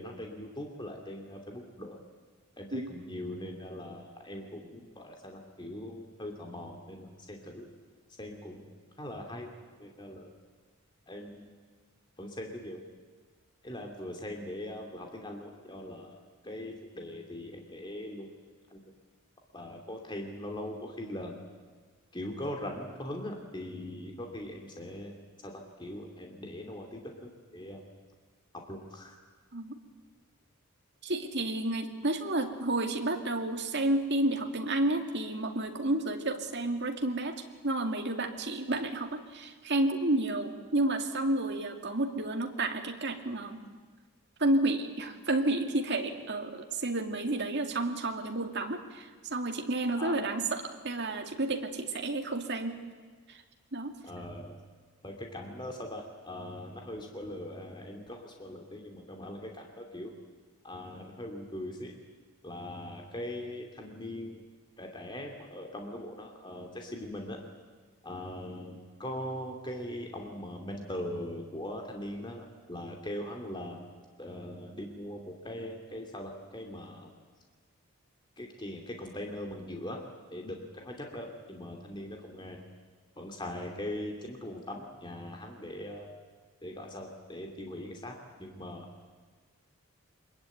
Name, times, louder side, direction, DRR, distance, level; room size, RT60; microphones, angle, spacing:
voice 1, 0.0-2.0 2.6-7.7 8.2-9.5 9.8-10.3 11.1-11.4 12.2-12.8 13.6-18.3 18.7-18.8 19.5-21.4 22.1-25.1 25.4-27.8 28.7-29.2 50.0-50.3 54.0-54.5 55.0-60.1 60.6-61.9 62.4-64.4 64.8-67.4 68.0-73.8 74.2-77.1 78.4-80.0 80.3-82.6 83.2-86.1 86.6-88.9, left 1 dB, 20° left, 2 dB, 2.7 m, -41 dB
voice 2, 31.0-43.6 44.4-52.8 53.3-53.4 53.7-54.0, right 2 dB, 50° right, 3 dB, 2.3 m, -31 dB
25.0 x 21.5 x 9.2 m, 1.5 s
head